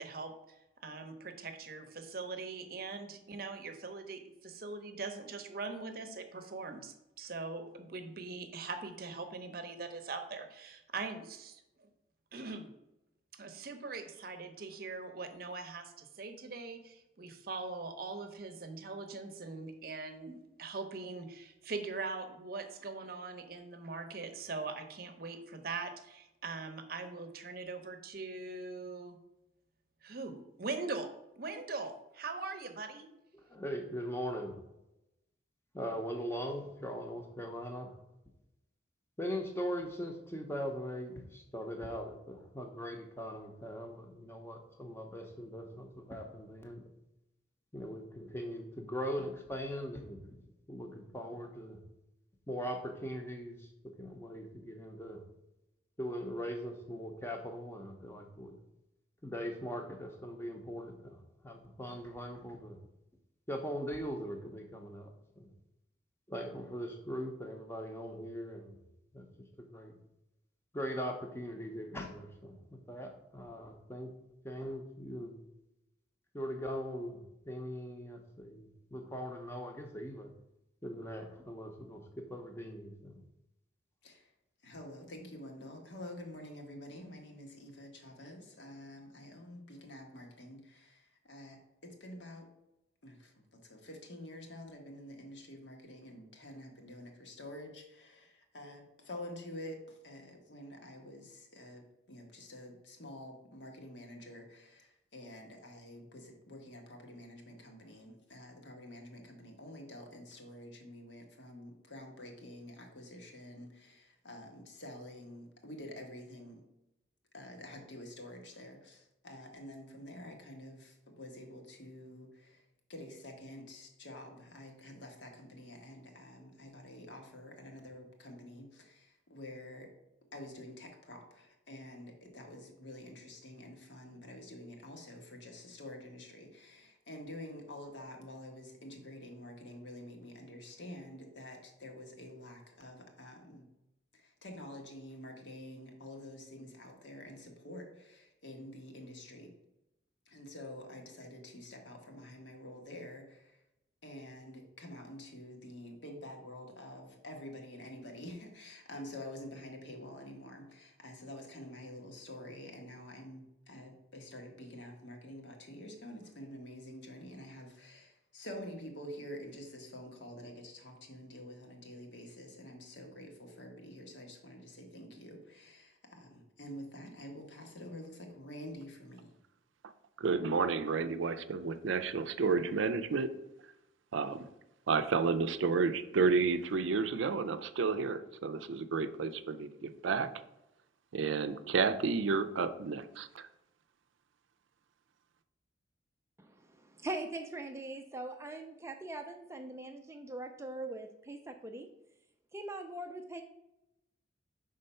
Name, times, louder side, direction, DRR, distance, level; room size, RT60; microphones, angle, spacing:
voice 1, 0.0-11.9 12.3-12.7 13.3-29.2 30.0-31.1 31.4-33.1, right 3 dB, 50° right, 7 dB, 0.7 m, -42 dB
voice 2, 33.3-34.6 35.7-37.9 39.2-46.8 47.7-50.4 50.7-51.8 52.5-55.2 56.0-58.6 59.2-62.8 63.5-65.5 66.3-68.7 69.1-69.3 69.6-69.9 70.7-74.1 74.4-75.4 76.3-80.3 80.8-83.2, equal, 15° left, 3 dB, 0.7 m, -41 dB
voice 3, 84.6-91.0 91.3-91.6 92.0-92.4 93.0-93.3 93.6-99.8 100.0-116.6 117.3-122.6 122.9-129.9 130.3-143.7 144.2-149.5 150.3-153.6 154.0-179.3, left 1 dB, 70° left, 3 dB, 1.2 m, -48 dB
voice 4, 180.2-183.3 184.1-184.4 184.9-190.3 191.1-193.5, right 4 dB, 90° right, 11 dB, 0.4 m, -31 dB
voice 5, 196.4-201.9 202.5-203.4, right 2 dB, 15° right, 5 dB, 0.4 m, -42 dB
5.4 x 3.8 x 5.5 m, 0.88 s
head